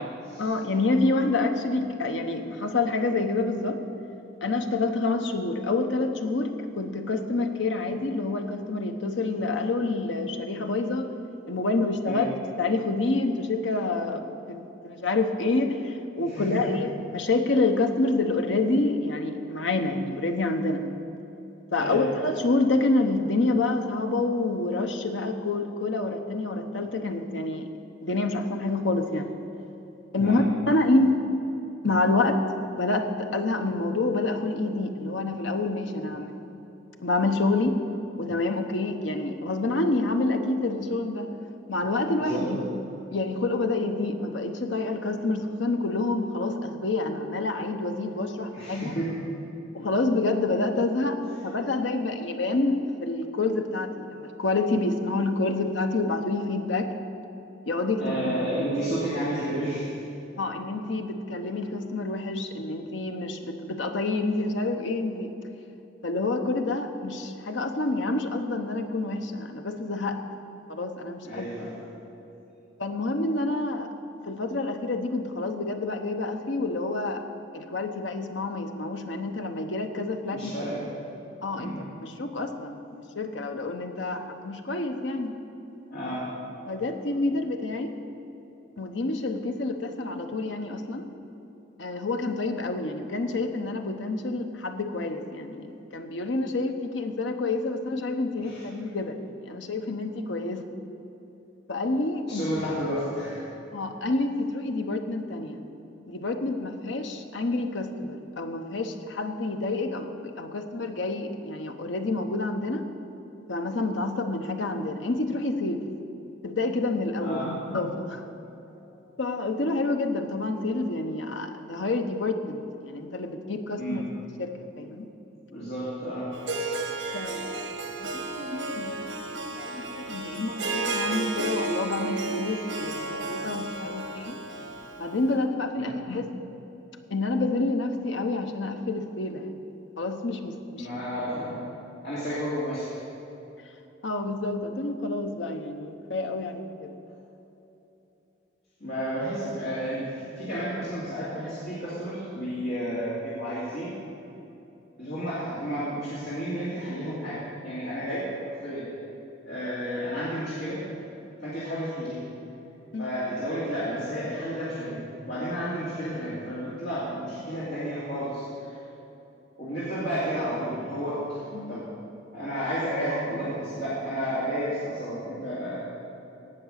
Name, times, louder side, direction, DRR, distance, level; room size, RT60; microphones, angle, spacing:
voice 1, 0.4-3.8 4.4-11.1 11.5-12.3 12.6-20.9 21.7-27.7 28.0-29.3 30.1-31.2 31.8-32.4 32.7-36.3 37.0-37.8 38.2-41.3 41.7-42.6 43.1-49.0 49.7-51.2 51.4-56.9 57.6-58.4 60.4-65.3 66.0-70.2 70.7-71.5 72.8-73.9 74.2-77.2 77.5-80.5 81.4-81.7 82.0-85.3 86.7-87.9 88.8-91.1 91.8-99.2 99.5-100.6 101.7-102.5 103.7-105.6 106.1-112.8 113.5-115.9 116.4-118.2 119.2-124.1 124.4-125.1 127.1-127.6 128.0-129.1 129.5-134.4 135.0-136.3 137.1-139.5 140.0-140.9 144.0-146.9 162.9-163.1 171.5-171.8, left 2 dB, 75° left, 6 dB, 0.9 m, -28 dB
voice 2, 16.3-16.6 21.8-22.0 30.2-30.4 42.2-42.5 48.5-49.1 57.9-60.0 71.2-71.7 80.3-80.8 81.5-81.8 85.9-86.3 98.4-98.6 102.3-103.5 117.2-117.5 123.8-124.0 125.5-126.3 135.7-135.9 140.8-141.6 142.0-143.0 148.8-153.9 155.0-157.4 157.6-158.2 158.6-159.0 159.5-160.8 161.4-162.2 163.0-168.8 169.6-171.4 171.7-171.8 172.3-175.8, equal, 60° left, -10 dB, 2.7 m, -31 dB
Harp, 126.3-135.3, right 2 dB, 75° right, 1.6 m, -33 dB
17.5 x 6.0 x 6.5 m, 3.0 s
head